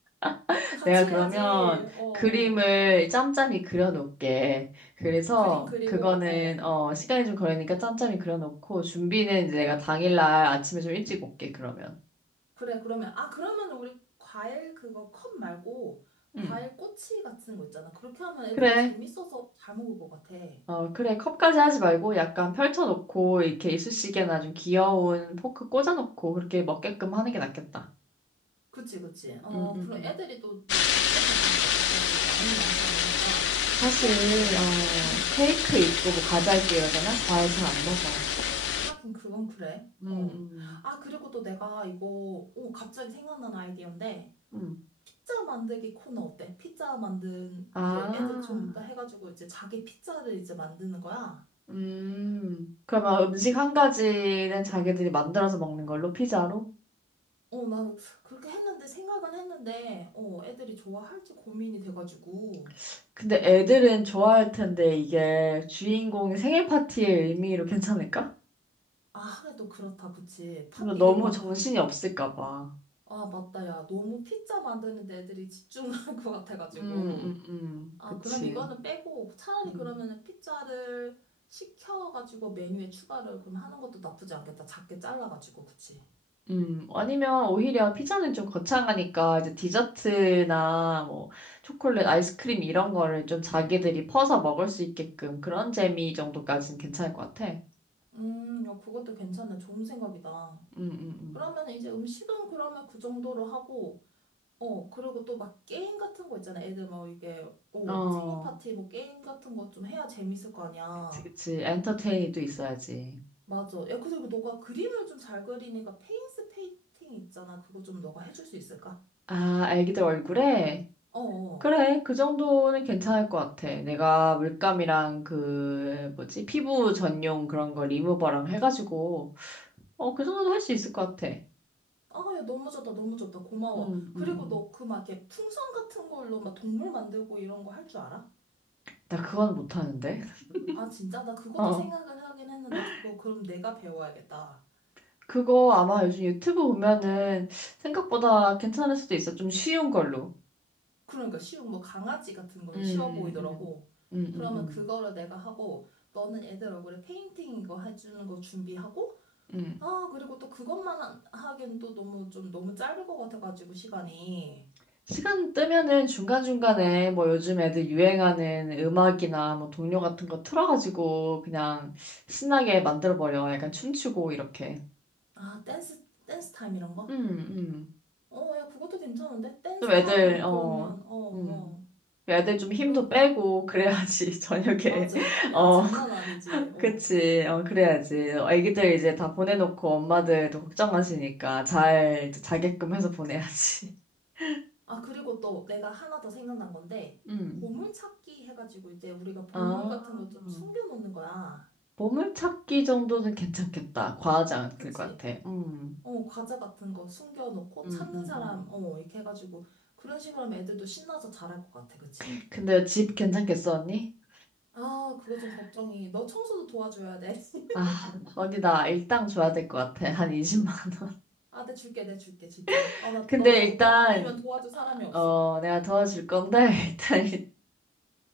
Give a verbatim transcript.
내가 같이 그러면 해야지. 어. 그림을 짬짬이 그려놓을게. 그림 그래서 그리고, 그거는 어. 어 시간이 좀 걸리니까 짬짬이 그려놓고 준비는 이제 내가 당일날 아침에 좀 일찍 올게 그러면. 그래, 그러면, 아, 그러면 우리 과일 그거 컵 말고 응. 과일 꼬치 같은 거 있잖아. 그렇게 하면 애들이 그래. 재밌어서 잘 먹을 것 같아. 어 그래 컵까지 하지 말고 약간 펼쳐놓고 이렇게 이쑤시개나 좀 귀여운 포크 꽂아놓고 그렇게 먹게끔 하는 게 낫겠다. 그치, 그치. 응, 어, 응, 그럼 응. 애들이 또 맛있게 먹으니까 많이 많이 먹으니까 그렇게 사실 하자. 어 케이크 있고 뭐 과자 있고 이러잖아. 과일 잘 안 먹어. 하긴 그건 그래. 음, 어. 음, 아, 그리고 또 내가 이거, 오, 갑자기 생각난 아이디어인데, 음. 피자 만들기 코너 어때? 피자 만든, 이제 애들 좀 아, 이따 해가지고 이제 자기 피자를 이제 만드는 거야. 음. 그러면 음식 한 가지는 자기들이 만들어서 먹는 걸로 피자로? 어, 나 그렇게 했는데, 생각은 했는데, 어, 애들이 좋아할지 고민이 돼가지고. 근데 애들은 좋아할 텐데 이게 주인공의 생일 파티의 의미로 괜찮을까? 아, 그래, 또 그렇다, 그치. 팝, 그러면 이게 너무 막, 정신이 없을까 봐. 아, 맞다, 야. 너무 피자 만드는데 애들이 집중을 할 것 음, 같아가지고. 음, 음. 아, 그럼 그치. 이거는 빼고 차라리 음. 그러면은 피자를 시켜가지고 메뉴에 추가를 그럼 하는 것도 나쁘지 않겠다. 작게 잘라가지고, 그치? 음, 아니면 오히려 피자는 좀 거창하니까 이제 디저트나 뭐 초콜릿, 아이스크림 이런 거를 좀 자기들이 퍼서 먹을 수 있게끔 그런 재미 정도까지는 괜찮을 것 같아. 음, 야, 그것도 괜찮네. 좋은 생각이다. 음, 음, 음. 그러면 이제 음식은 그러면 그 정도로 하고, 어, 그리고 또 막 게임 같은 거 있잖아. 애들 뭐 이게, 어, 생일 어, 파티 뭐 게임 같은 거 좀 해야 재밌을 거 그치, 아니야. 그치. 엔터테인이 또 있어야지. 맞아. 야, 그리고 너가 그림을 좀 잘 그리니까 페인스 페인팅 있잖아. 그거 좀 너가 해줄 수 있을까? 아, 애기들 얼굴에? 어, 어. 그래, 그 정도는 괜찮을 것 같아. 내가 물감이랑 그, 뭐지, 피부 전용 그런 거 리무버랑 해가지고, 어, 그 정도는 할 수 있을 것 같아. 아, 야, 너무 좋다, 너무 좋다. 고마워. 음, 그리고 음. 너 그 막 이렇게 풍선 같은 걸로 막 동물 만들고 이런 거 할 줄 알아? 나 그건 못하는데. 아, 진짜? 나 그것도 어. 생각을 하긴 했는데, 그거 그럼 내가 배워야겠다. 그거 아마 요즘 유튜브 보면은 생각보다 괜찮을 수도 있어. 좀 쉬운 걸로. 그러니까 쉬운 뭐 강아지 같은 음, 거는 쉬워 음, 보이더라고. 음, 음, 그러면 음, 그거를 내가 하고, 너는 애들 얼굴에 페인팅 이거 해주는 거 준비하고, 음. 아, 그리고 또 그것만 하- 하기엔 또 너무 좀 너무 짧을 것 같아가지고, 시간이. 시간 뜨면은 중간중간에 뭐 요즘 애들 유행하는 음악이나 뭐 동요 같은 거 틀어가지고 그냥 신나게 만들어버려. 약간 춤추고 이렇게. 아, 댄스, 댄스 타임 이런 거? 음, 음. 어, 야, 그것도 괜찮은데? 좀 댄스 애들, 타임, 어, 그러면, 어, 음. 어. 애들 좀 힘도 그럼, 빼고 그래야지 저녁에. 맞아. 야, 어, 장난 아니지. 어. 그치. 어, 그래야지. 애기들 이제 다 보내놓고 엄마들도 걱정하시니까 잘 이제 자게끔 해서 보내야지. 아, 그리고 또 내가 하나 더 생각난 건데, 음. 보물찾기 해가지고 이제 우리가 보물 같은 거 좀 아. 숨겨놓는 거야. 보물찾기 정도는 괜찮겠다. 과하지 않을 것 그치? 같아. 음, 어, 과자 같은 거 숨겨놓고 음, 찾는 음, 사람, 음. 어, 이렇게 해가지고 그런 식으로 하면 애들도 신나서 잘할 것 같아. 그치? 근데 집 괜찮겠어, 언니? 아, 그거 좀 걱정이. 너 청소도 도와줘야 돼. 아, 언니 나 일당 줘야 될 것 같아. 한 이십만 원. 아, 내 줄게, 내 줄게, 진짜. 아, 나, 근데 너, 너 아니면 일단, 도와줄 사람이 없어. 어, 내가 도와줄 건데, 일단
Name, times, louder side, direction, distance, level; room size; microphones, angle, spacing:
voice 1, 0.2-1.8 2.1-5.7 5.9-11.9 16.3-16.6 18.6-18.9 20.7-27.8 29.5-30.1 33.8-38.3 40.0-40.8 44.5-44.8 47.7-48.7 51.7-56.7 62.8-68.3 70.8-72.7 76.8-77.9 78.4-78.6 86.5-97.6 100.8-101.4 107.9-108.5 111.4-113.2 119.3-120.8 121.6-129.7 130.0-131.4 133.7-134.3 139.1-140.8 141.6-141.8 142.7-143.0 145.3-150.3 152.7-153.6 154.1-154.8 159.5-159.7 165.1-174.8 177.1-177.9 179.8-180.9 181.3-181.7 182.3-193.8 194.4-194.6 197.3-197.6 199.5-200.0 200.4-200.7 202.0-204.7 205.0-205.9 207.8-208.5 212.2-214.1 217.7-218.1 218.4-221.1 222.7-224.3 225.1-227.4, left 1 dB, 10° right, 0.8 m, -26 dB
voice 2, 0.7-2.6 5.4-6.5 12.6-16.0 16.4-20.6 28.7-33.5 34.0-35.3 38.8-44.3 45.3-51.4 57.5-62.7 69.1-71.3 73.1-77.3 78.0-81.2 81.5-86.0 98.1-100.6 101.3-104.0 104.6-111.3 113.5-116.7 117.0-119.0 121.1-121.7 132.1-138.3 140.7-144.6 151.1-153.8 154.3-155.9 156.1-159.1 159.8-164.6 175.3-176.0 176.3-177.1 178.3-181.9 182.8-183.2 184.9-187.1 194.9-197.1 197.6-201.6 204.8-205.2 206.0-209.7 210.0-212.3 214.7-217.9 221.5-225.4, right 3 dB, 80° right, 1.5 m, -37 dB
sound 1, 30.7-38.9, left 8 dB, 75° left, 0.4 m, -27 dB
3.7 x 2.9 x 4.4 m
head